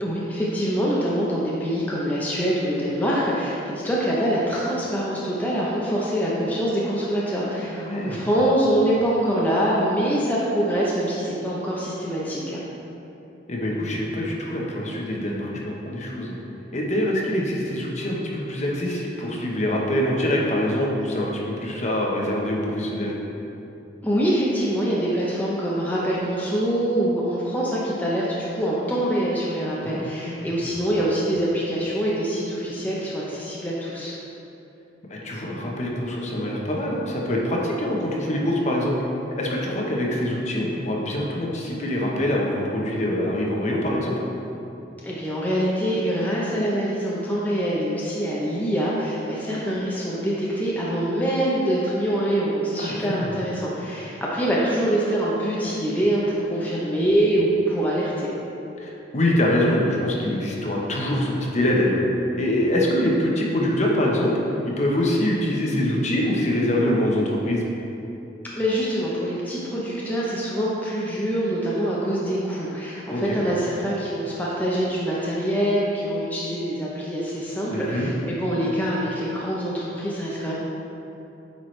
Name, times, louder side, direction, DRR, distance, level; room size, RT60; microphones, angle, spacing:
voice 1, 0.0-12.6 24.0-34.2 45.0-58.3 68.6-80.5, right 1 dB, 10° left, -6 dB, 0.6 m, -24 dB
voice 2, 7.7-8.2 13.5-16.4 16.7-23.2 29.8-30.5 35.1-38.9 39.4-44.1 52.8-53.4 58.8-62.0 62.3-64.3 64.6-67.6 73.1-73.4 77.7-78.1, left 1 dB, 40° left, -2 dB, 0.8 m, -24 dB
8.2 x 4.7 x 3.2 m, 2.9 s
head